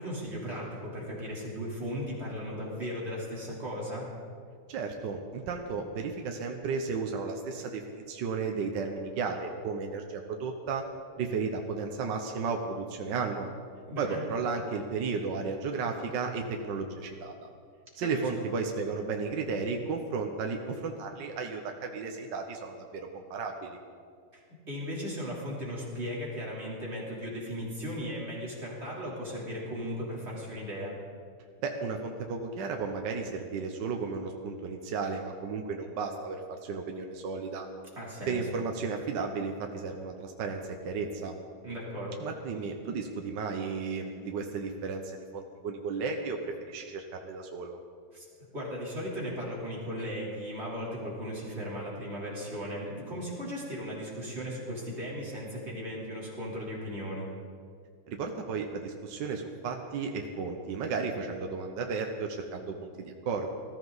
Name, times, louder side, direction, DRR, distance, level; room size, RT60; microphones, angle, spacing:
voice 1, 0.0-4.1 13.9-14.2 18.0-18.3 24.3-24.4 24.7-31.0 38.0-38.4 41.6-42.3 48.1-48.3 48.5-57.3, equal, 35° right, -5 dB, 3.8 m, -37 dB
voice 2, 4.7-10.8 11.2-13.5 14.0-17.5 18.0-23.8 31.6-37.7 38.3-41.3 42.2-47.8 58.1-63.5, right 4 dB, 70° right, 3 dB, 1.6 m, -34 dB
19.5 x 14.0 x 4.0 m, 2.1 s
omnidirectional pair, 2.0 m